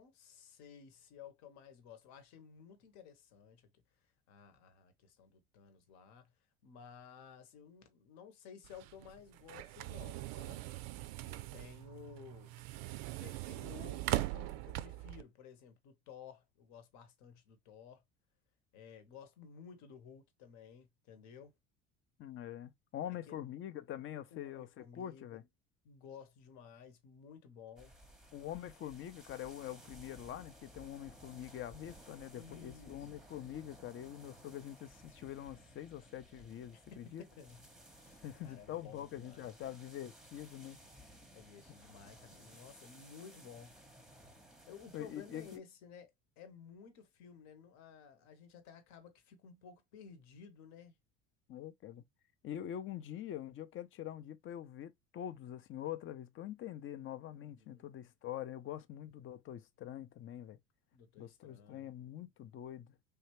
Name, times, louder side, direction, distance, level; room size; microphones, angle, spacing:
voice 1, 0.0-3.7 4.3-6.3 6.6-10.6 11.2-12.5 13.2-18.0 18.7-21.5 23.1-23.4 24.1-25.3 25.8-27.9 32.3-33.1 36.7-37.6 38.0-39.5 41.3-43.8 44.7-46.1 46.4-50.9 57.6-57.9 60.9-61.9, left 7 dB, 60° left, 1.1 m, -55 dB
sound 1, 8.6-15.2, right 17 dB, 60° right, 0.5 m, -41 dB
voice 2, 22.2-24.7 24.9-25.4 28.3-37.2 38.2-40.8 44.9-45.6 51.5-52.0 52.4-60.6 61.2-62.9, left 11 dB, 40° left, 0.6 m, -45 dB
sound 2, 27.8-45.6, right 1 dB, ahead, 0.9 m, -58 dB
3.3 x 2.7 x 3.1 m
hypercardioid pair, 80°, 32 cm